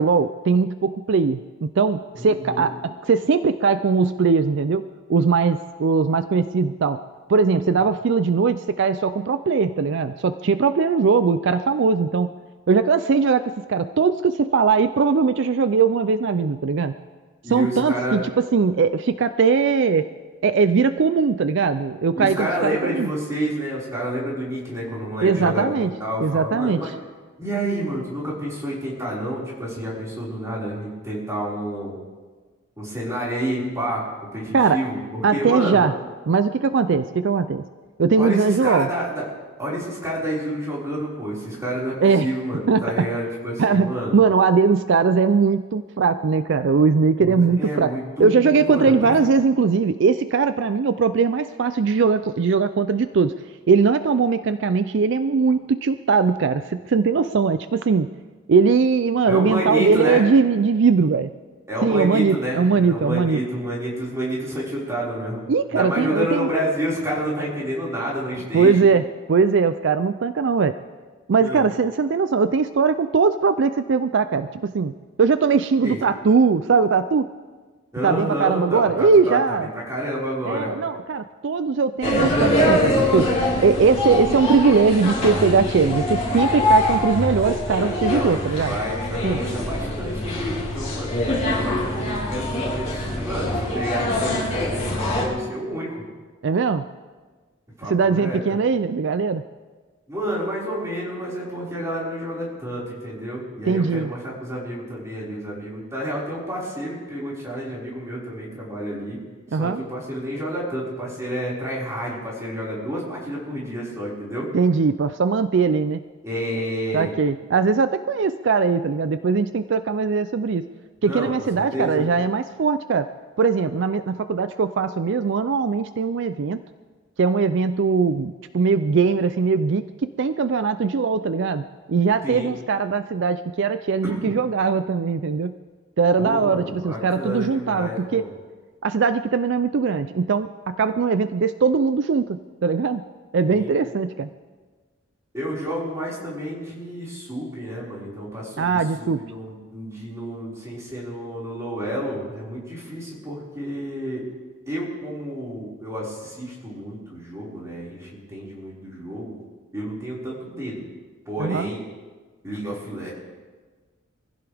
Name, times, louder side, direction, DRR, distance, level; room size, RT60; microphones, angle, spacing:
voice 1, 0.0-4.8 5.1-7.0 7.3-12.3 12.7-16.9 17.5-20.1 20.4-23.1 25.2-25.9 26.2-26.8 34.5-34.8 35.2-35.9 36.3-37.6 38.0-38.9 42.0-42.3 42.7-43.1 43.6-47.9 48.2-53.3 53.7-58.1 58.5-61.3 61.8-63.4 65.5-66.5 68.5-69.0 69.3-70.7 71.3-74.9 75.2-77.3 78.0-79.7 80.5-83.3 83.6-88.7 89.2-89.4 96.4-96.8 97.9-99.4 103.7-104.1 109.5-109.8 114.5-116.0 116.9-120.7 121.0-123.1 123.4-126.6 127.2-129.9 130.2-131.6 131.9-135.5 136.0-138.2 138.8-143.0 143.3-144.3 148.6-149.2 161.4-161.7, right 5 dB, 60° right, 12 dB, 0.4 m, -20 dB
voice 2, 2.2-2.7 17.4-18.2 22.1-26.9 27.4-31.9 32.8-34.0 34.3-35.8 38.1-39.3 39.6-44.2 47.2-49.1 59.3-60.2 61.7-65.4 65.7-68.8 71.4-71.7 75.8-76.0 77.9-80.8 88.1-96.0 97.8-98.4 100.1-109.2 109.5-114.5 116.2-117.1 121.0-122.0 132.2-132.5 134.0-134.3 136.2-138.3 143.4-143.7 145.3-154.2 154.6-159.4 159.7-160.8 161.2-161.8 162.4-163.1, equal, 15° right, -6 dB, 5.2 m, -29 dB
sound 1, 82.0-95.2, left 1 dB, 35° left, 4.3 m, -23 dB
24.5 x 15.5 x 3.5 m, 1.4 s
head